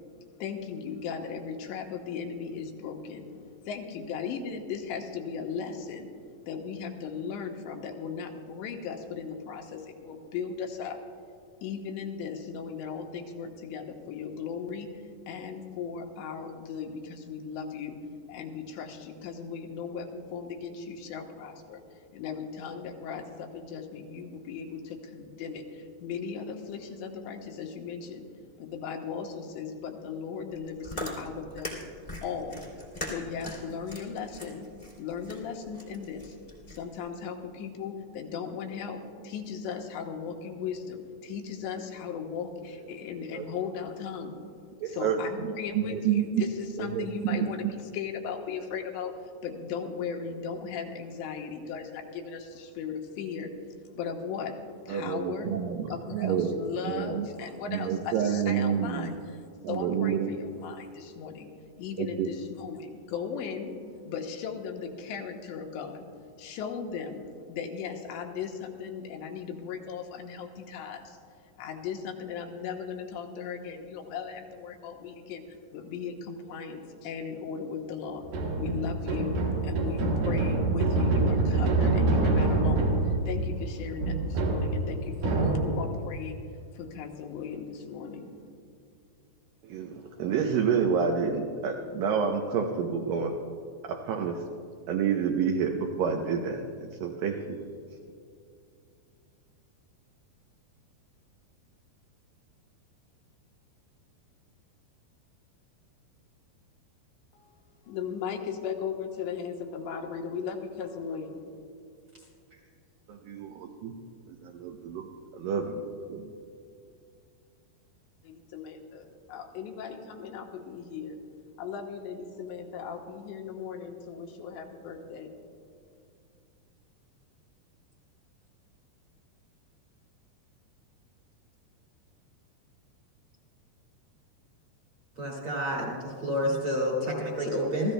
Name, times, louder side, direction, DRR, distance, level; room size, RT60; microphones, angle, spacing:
voice 1, 0.4-3.3 3.7-6.1 6.5-11.0 11.6-18.0 18.3-28.3 28.6-31.8 32.2-32.6 33.0-34.7 35.0-36.4 36.7-44.4 44.9-49.1 49.4-53.5 53.9-54.6 54.9-55.5 55.9-61.5 61.8-63.7 64.0-66.0 66.4-71.2 71.6-75.4 75.7-78.3 78.6-79.4 79.6-86.4 86.7-88.3 107.3-107.5 107.9-111.4 118.2-121.2 121.6-125.3, left 6 dB, 85° left, 2 dB, 3.2 m, -37 dB
Chewing mastication, 30.5-37.0, left 1 dB, 25° left, 0.9 m, -41 dB
voice 2, 44.8-46.5 46.8-47.4 54.9-57.3 57.7-59.2 59.6-60.3 62.0-62.3 89.6-93.4 93.8-94.4 94.9-97.6 113.1-113.9 114.3-115.8 116.1-116.3, right 7 dB, 80° right, 2 dB, 2.0 m, -29 dB
sound 1, 78.2-86.0, right 2 dB, 65° right, 3.4 m, -26 dB
voice 3, 135.2-137.9, equal, 40° right, -3 dB, 2.0 m, -29 dB
26.5 x 15.5 x 2.2 m, 2.3 s
omnidirectional pair, 5.0 m